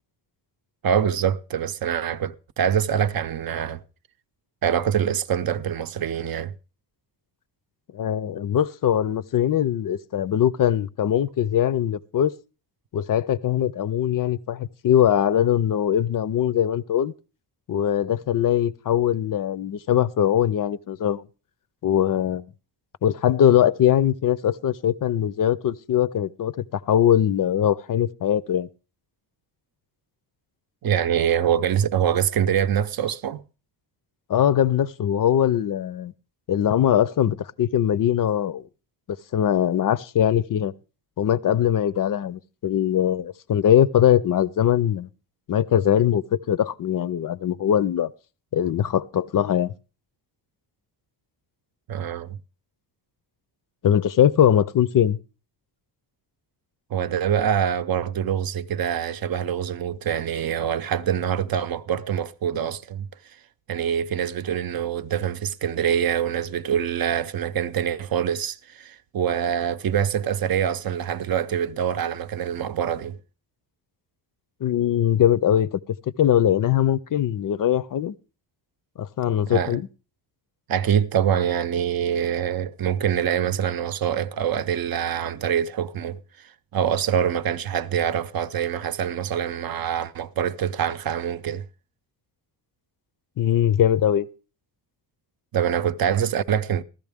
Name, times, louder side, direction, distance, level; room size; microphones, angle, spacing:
voice 1, 0.8-3.8 4.6-6.5 30.8-33.4 51.9-52.4 56.9-63.1 63.7-73.2 79.5-79.8 80.7-91.7 95.5-96.8, right 9 dB, 55° right, 0.7 m, -25 dB
voice 2, 7.9-12.3 12.9-17.1 17.7-21.2 21.8-22.5 23.0-28.7 34.3-36.1 36.5-38.6 39.3-40.7 41.2-45.1 45.5-48.1 48.5-49.7 53.8-55.2 74.6-75.8 76.2-78.1 79.0-79.8 93.4-94.3, left 10 dB, 50° left, 0.5 m, -21 dB
15.0 x 13.0 x 3.5 m
wide cardioid pair, 160°, 44 cm